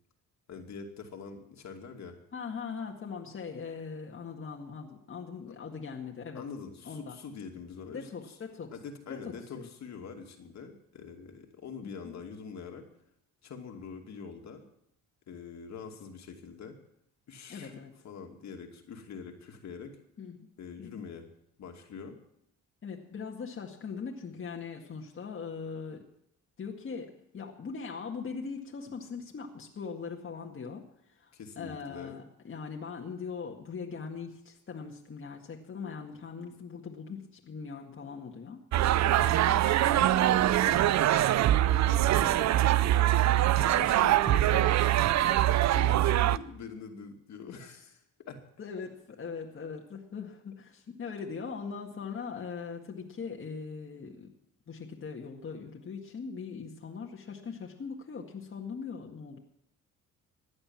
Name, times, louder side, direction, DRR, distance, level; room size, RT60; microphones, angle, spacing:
voice 1, 0.5-2.2 6.3-8.3 8.7-12.9 13.4-14.6 15.3-16.8 17.3-17.8 18.0-20.0 20.6-21.3 21.6-22.2 31.3-32.2 38.9-48.4, left 5 dB, 65° left, 3 dB, 2.4 m, -44 dB
voice 2, 2.3-6.4 6.8-7.2 7.9-8.7 9.1-9.7 12.0-12.2 17.5-17.9 20.2-20.5 20.8-21.0 22.8-26.0 26.6-30.8 31.1-39.1 48.6-54.3 54.7-59.4, left 5 dB, 40° left, 0 dB, 1.9 m, -40 dB
sound 1, 38.7-46.4, right 13 dB, 65° right, 0.5 m, -23 dB
15.5 x 9.7 x 7.5 m, 0.77 s
cardioid pair, 90°, 30 cm